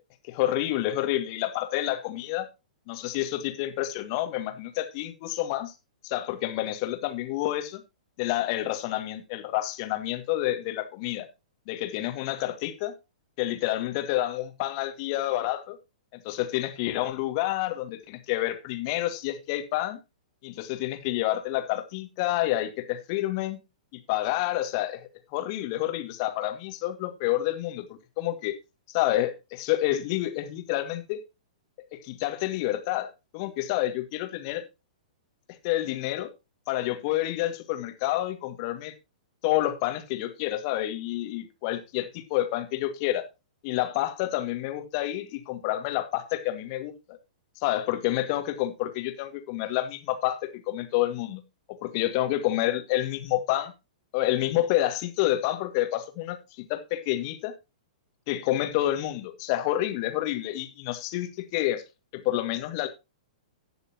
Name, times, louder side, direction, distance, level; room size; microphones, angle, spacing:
voice 1, 0.2-2.5 2.9-5.7 6.0-7.8 8.2-11.3 11.7-12.9 13.4-15.8 16.2-20.0 20.4-23.6 24.1-27.9 28.2-28.6 28.9-31.2 31.9-34.6 35.6-36.3 36.7-38.9 39.4-43.2 43.6-47.2 47.6-50.4 50.7-51.4 51.8-53.7 54.1-57.5 58.3-61.8 62.1-62.9, left 14 dB, 40° left, 2.1 m, -28 dB
18.5 x 6.7 x 2.9 m
figure-of-eight pair, 110°, 4 cm